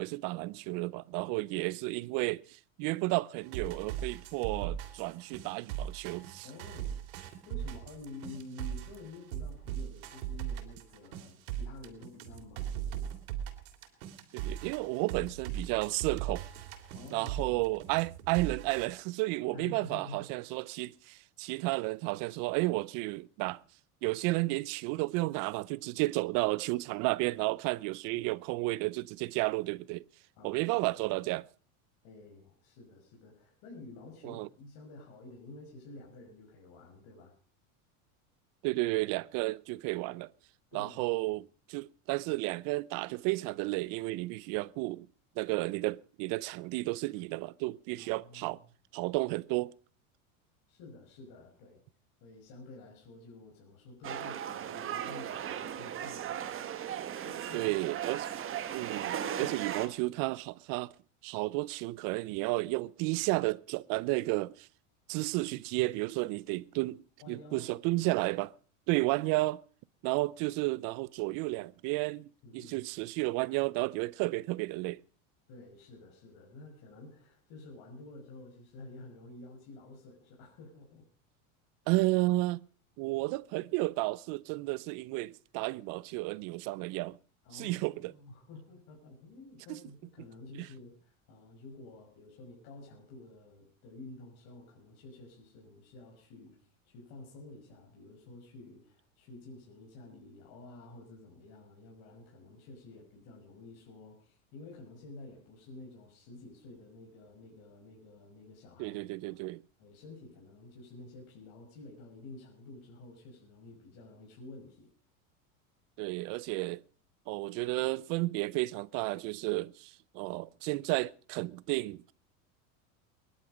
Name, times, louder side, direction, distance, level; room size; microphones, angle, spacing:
voice 1, 0.0-6.4 14.3-16.4 17.1-23.6 24.0-30.0 30.4-31.5 34.2-34.5 38.6-40.3 40.7-45.1 45.4-48.6 48.9-49.7 57.5-58.3 58.7-60.9 61.2-64.7 65.1-68.5 68.9-69.6 70.0-75.0 81.9-82.6 83.0-87.2 87.5-88.1 89.7-89.8 90.6-90.7 108.8-109.6 116.0-116.8 117.3-122.1, right 22 dB, 50° right, 0.7 m, -32 dB
sound 1, 3.4-18.9, right 10 dB, 80° right, 3.1 m, -39 dB
voice 2, 6.4-7.0 7.4-13.2 16.9-17.7 19.5-20.3 28.1-28.3 30.4-30.6 32.0-37.3 40.7-41.0 48.0-48.6 50.7-51.8 52.2-57.7 59.0-59.1 59.4-59.8 67.2-67.7 72.4-72.8 75.5-81.1 87.4-96.6 96.8-109.0 109.3-109.4 109.8-114.9, left 2 dB, 55° left, 6.1 m, -50 dB
sound 2, 54.0-59.9, right 10 dB, 30° right, 1.4 m, -37 dB
22.0 x 11.5 x 5.2 m
supercardioid pair, 125°, 42 cm